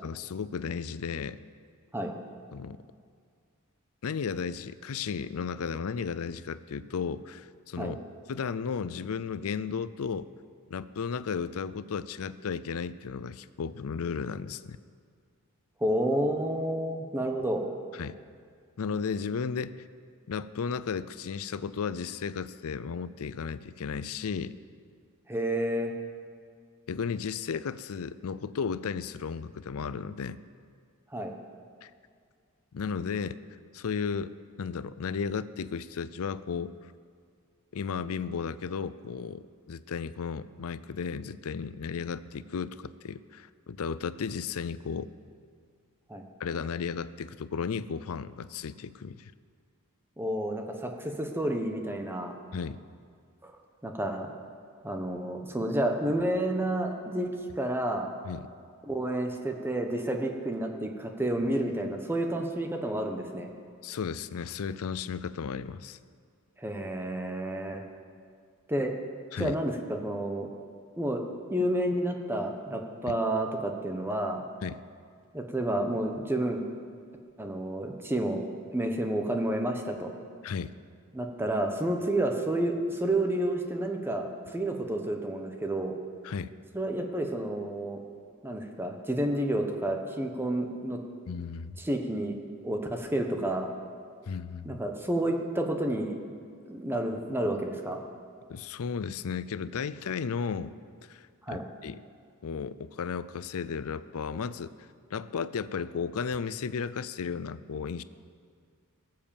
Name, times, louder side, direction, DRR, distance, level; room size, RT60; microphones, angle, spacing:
voice 1, 0.0-1.4 2.5-2.8 4.0-8.0 8.3-10.3 10.7-14.8 18.0-18.1 18.8-19.8 20.3-24.5 26.9-30.4 31.8-31.9 32.7-33.4 33.7-34.3 34.6-36.7 37.7-39.4 39.7-45.1 46.4-49.3 52.5-52.8 58.2-58.5 63.8-66.0 69.3-69.6 73.1-73.2 74.6-74.8 80.4-80.7 86.2-86.5 91.3-91.8 94.3-94.8 98.5-100.8 101.0-102.0 102.4-104.7 105.1-108.0, left 6 dB, 70° left, 15 dB, 0.5 m, -34 dB
voice 2, 15.8-17.6 25.3-25.9 31.1-31.3 46.1-46.2 50.2-52.3 53.4-53.5 53.8-54.3 54.8-58.1 58.9-63.5 66.6-67.8 68.7-68.9 69.4-70.5 71.0-74.4 75.3-76.6 77.4-78.4 78.7-80.1 81.1-85.9 86.7-88.0 88.4-91.0 91.8-92.3 92.6-93.7 94.6-96.2 96.7-98.0 101.5-101.6, right 1 dB, 10° right, 3 dB, 1.1 m, -30 dB
17.5 x 7.7 x 7.1 m, 2.1 s
head